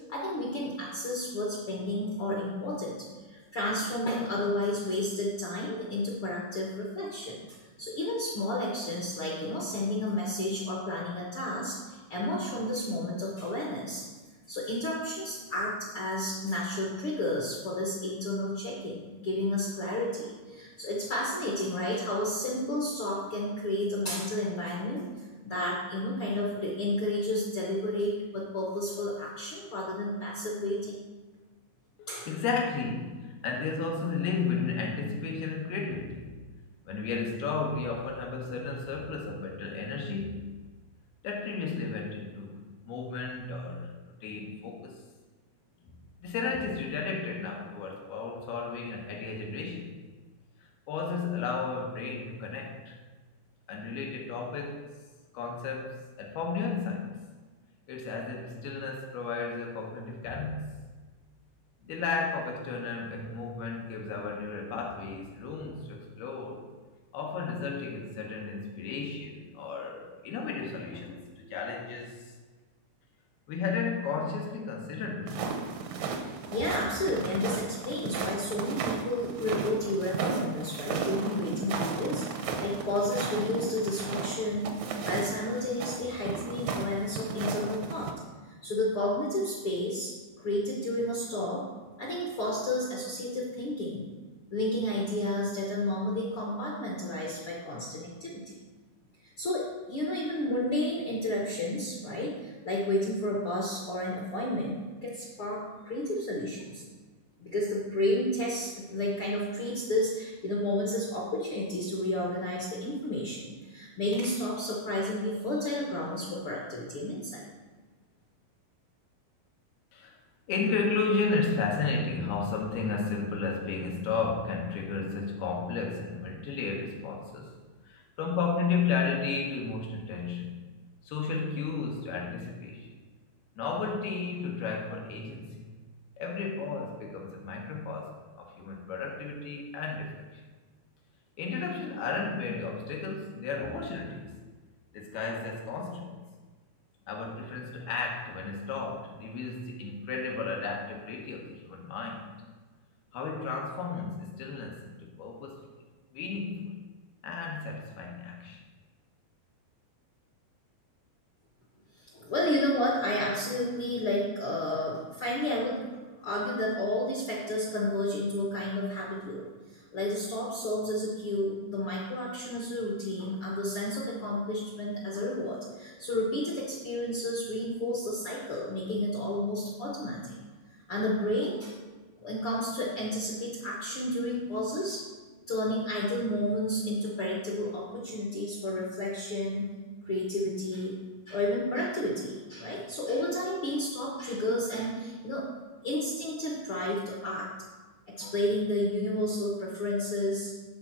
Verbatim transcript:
I think we can access what's pending or important, transforming otherwise wasted time into productive reflection. So even small actions like you know sending a message or planning a task emerge from this moment of awareness. So interruptions act as natural triggers for this internal check-in, giving us clarity. So it's fascinating, right? How a simple stop can create a mental environment that you know kind of encourages deliberate but purposeful action rather than passive waiting. Exactly. And there's also a link between anticipation and creativity. When we are stopped, we often have a certain surplus of mental energy that previously went into movement or routine focus. This energy is redirected now towards problem solving and idea generation. Pauses allow our brain to connect unrelated topics, concepts, and form new insights. It's as if stillness provides a cognitive canvas. The lack of external movement gives our neural pathways rooms to explore, often resulting in sudden inspiration or innovative solutions to challenges we hadn't consciously considered before. Yeah, absolutely. And this explains why so many people will go through referendums, right? During waiting periods, like pauses reduce the distraction while simultaneously heightening awareness of internal thought. So the cognitive space created during a stop, I think it fosters associative thinking, linking ideas that are normally compartmentalized by constant activity. So, you know, even mundane interruptions, right, like waiting for a bus or an appointment, can spark creative solutions. Because the brain tests, like, kind of treats this, you know, moments as opportunities to reorganize the information, making stops surprisingly fertile grounds for productivity and insight. In conclusion, it's fascinating how something as simple as being stopped can trigger such complex and multi-layered responses, from cognitive clarity to emotional tension, social cues to anticipation, novelty to drive for agency. Every pause becomes a microcosm of human productivity and reflection. Interruptions aren't merely obstacles, they are opportunities, disguised as constraints. Our preference to act when stopped reveals the incredible adaptability of the human mind, how it transforms stillness into purposeful, meaningful, and satisfying action. Well, you know what? I absolutely like. Uh, finally, I would argue that all these factors converge into a kind of habit loop. Like the stop serves as a cue, the micro action as a routine, and the sense of accomplishment as a reward. So repeated experiences reinforce the cycle, making it almost automatic. And the brain, when it comes to anticipate action during pauses, turning idle moments into predictable opportunities for reflection, creativity, or even productivity, right? So over time, being stopped triggers an you know instinctive drive to act, explaining the universal preferences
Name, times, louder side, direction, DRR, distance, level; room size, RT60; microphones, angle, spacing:
voice 1, 0.1-14.0 14.5-25.0 25.4-31.0 32.1-32.3 76.2-84.8 85.0-88.1 88.6-91.7 92.0-94.1 94.5-98.5 99.2-106.8 107.4-117.5 161.9-165.9 166.2-169.5 169.7-180.3 180.9-181.7 182.2-185.0 185.5-189.7 190.0-190.9 191.3-195.5 195.8-197.5 198.2-200.5, left 1 dB, 65° left, -3 dB, 1.3 m, -31 dB
voice 2, 32.0-36.3 36.9-40.5 41.2-42.6 42.9-43.9 44.2-45.0 45.9-46.0 46.2-49.9 50.9-53.0 53.7-54.8 55.3-57.1 57.9-60.6 61.8-66.7 67.1-72.3 73.5-75.6 119.9-120.2 120.5-127.5 127.8-130.5 131.0-132.9 133.6-135.6 136.2-140.4 141.4-144.3 144.9-146.2 147.1-152.3 153.1-155.6 156.1-156.7 157.2-158.6, left 5 dB, 80° left, 0 dB, 3.0 m, -33 dB
sound 1, 75.3-88.1, right 5 dB, 85° right, 1.5 m, -35 dB
11.5 x 4.1 x 5.9 m, 1.3 s
omnidirectional pair, 4.3 m